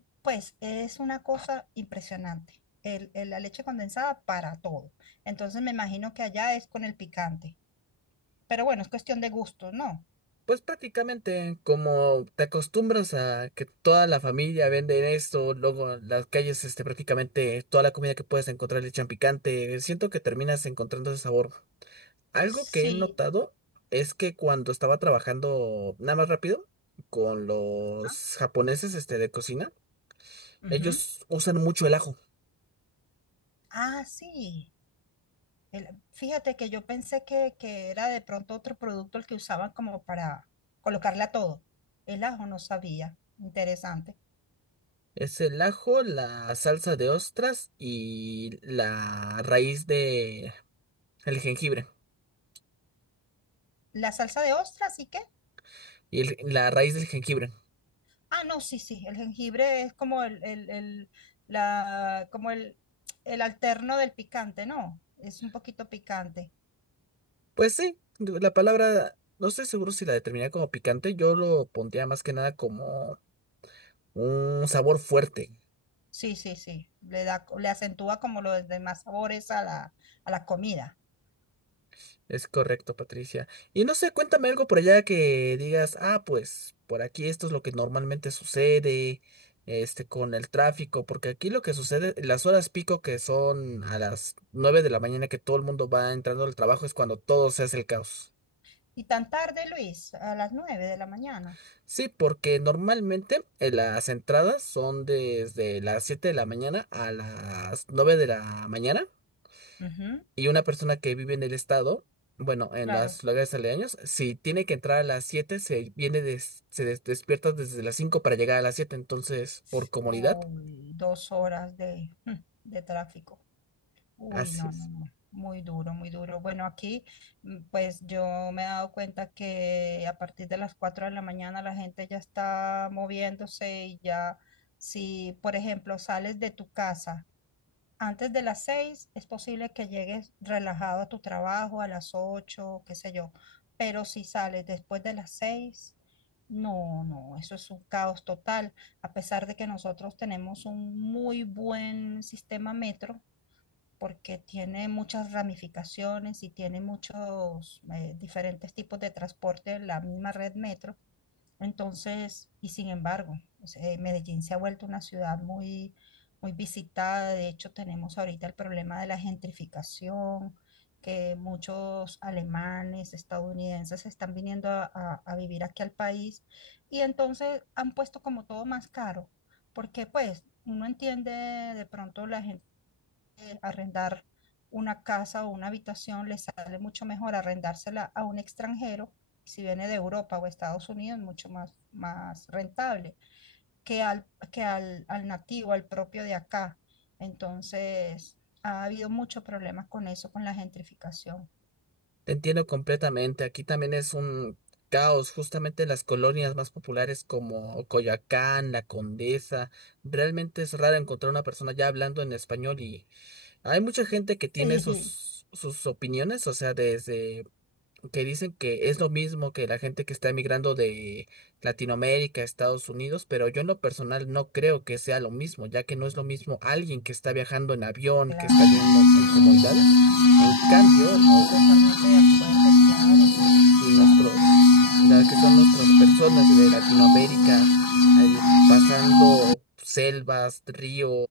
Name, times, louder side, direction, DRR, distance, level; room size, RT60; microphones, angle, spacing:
voice 1, 0.2-2.5 2.8-7.5 8.5-10.0 22.5-23.2 28.0-28.2 30.6-31.0 33.7-34.7 35.7-40.4 40.8-41.6 42.1-44.1 53.9-55.3 58.3-62.7 63.3-66.5 76.1-80.9 98.6-101.6 109.8-110.3 112.9-113.2 119.7-123.4 124.2-134.4 134.8-137.2 138.0-145.9 146.5-153.2 154.0-160.9 161.6-165.9 166.4-170.5 171.0-179.3 179.8-180.4 180.7-182.6 183.4-184.2 184.7-189.1 189.5-193.6 193.9-196.7 197.2-198.3 198.6-201.5 214.6-215.1 228.3-228.9 231.1-233.3 234.0-234.3, left 6 dB, 70° left, 7.3 m, -33 dB
voice 2, 10.5-21.6 21.9-22.0 22.3-23.5 23.9-26.6 27.1-29.7 30.2-31.0 31.3-32.1 45.2-50.6 51.3-51.9 55.7-57.5 67.6-69.1 69.4-73.2 74.2-75.5 82.0-82.8 83.1-89.2 89.7-98.2 101.9-109.1 109.6-109.7 110.4-112.0 112.4-116.5 116.7-120.3 124.3-124.5 202.3-204.5 204.9-214.9 215.5-217.4 218.1-231.5 233.8-234.7 235.0-238.4 238.7-241.3, right 2 dB, 20° right, 7.1 m, -27 dB
sound 1, 228.5-239.5, left 3 dB, 50° left, 1.6 m, -16 dB
open air
wide cardioid pair, 135°, 45 cm